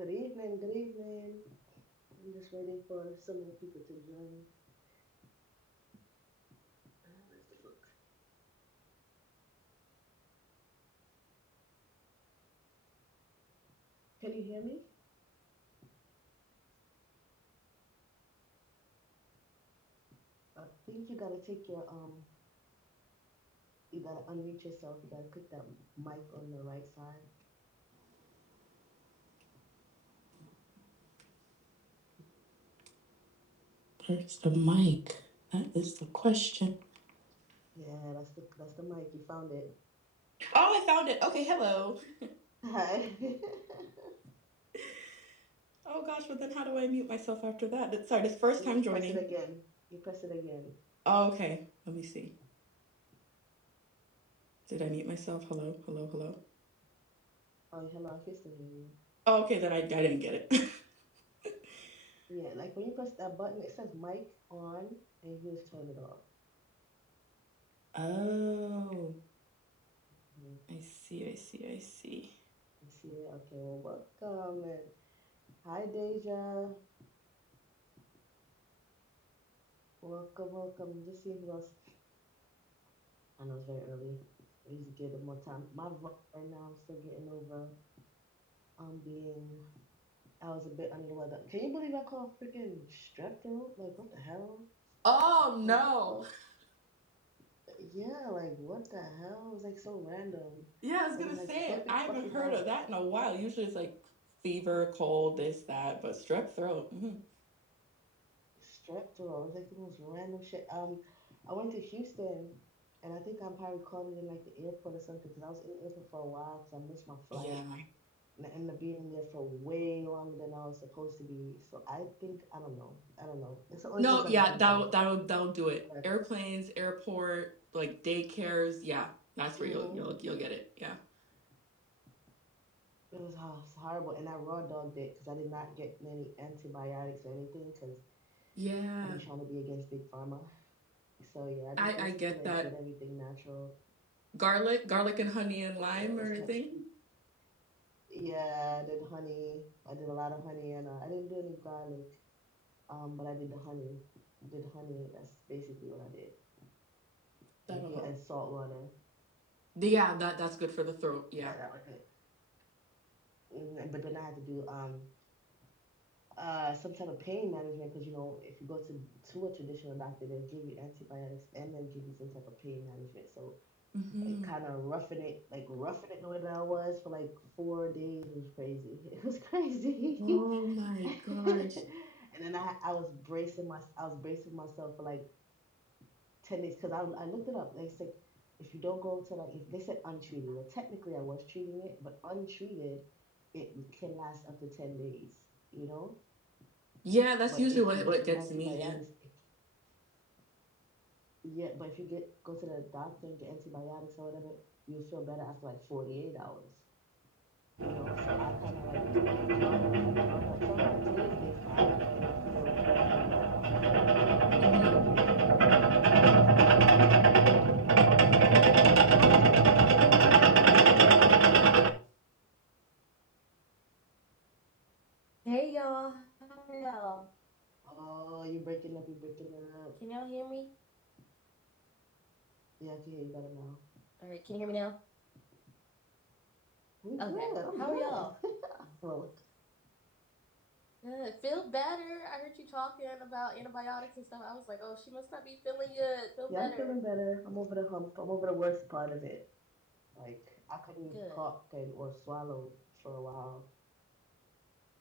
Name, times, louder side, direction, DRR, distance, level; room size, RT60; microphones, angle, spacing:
voice 1, 0.0-1.4 2.2-3.5 3.9-4.4 7.0-7.4 14.2-14.8 20.6-22.2 23.9-25.7 26.0-27.2 37.8-38.3 38.6-39.6 42.6-44.1 48.6-49.6 49.9-50.7 57.7-58.9 62.3-64.2 64.5-65.0 65.2-66.2 70.4-70.6 73.0-74.8 75.6-76.8 80.0-81.6 83.4-84.2 84.7-87.7 88.8-89.6 90.4-92.3 92.5-94.6 95.6-96.2 97.7-100.7 101.1-101.8 102.2-102.6 108.6-111.0 111.4-112.5 113.0-117.6 118.4-124.8 125.9-126.0 129.6-130.1 133.1-138.0 139.0-140.5 141.3-143.7 145.9-146.5 148.1-152.0 152.9-154.0 154.4-156.3 157.7-158.9 161.4-162.0 163.5-165.0 166.4-172.3 172.6-173.5 174.3-177.3 177.6-185.2 186.4-188.1 188.6-193.0 193.5-195.2 195.7-196.1 197.5-199.0 201.4-204.6 204.9-206.7 207.8-209.0 209.5-215.6 217.9-220.9 227.8-229.9 232.8-233.8 237.0-238.3 239.0-239.3 246.5-249.4 250.2-250.4 250.7-252.7 253.0-253.6, right 1 dB, 15° right, 2 dB, 2.1 m, -42 dB
voice 2, 34.0-35.1 35.5-36.8 40.4-42.3 44.7-45.2 45.8-49.2 51.0-51.6 51.9-52.3 54.7-56.3 59.3-60.8 61.6-62.0 67.9-69.1 70.7-70.8 71.1-72.2 95.0-96.4 100.8-103.9 104.4-107.2 117.3-117.8 124.0-127.5 127.7-129.1 129.4-131.0 138.6-139.2 141.8-142.6 144.3-146.8 157.7-158.1 159.8-161.6 173.9-174.5 180.2-181.7 197.0-199.0 214.6-215.0 218.2-218.6, right 2 dB, 35° right, 3 dB, 1.4 m, -32 dB
sound 1, 207.8-221.9, right 4 dB, 75° right, 1.0 m, -24 dB
voice 3, 225.4-227.3 230.0-230.7 234.2-234.9 237.2-237.5 237.8-238.3 241.0-246.9 251.1-251.4, equal, 10° left, 3 dB, 1.0 m, -39 dB
12.5 x 6.7 x 2.6 m, 0.33 s
head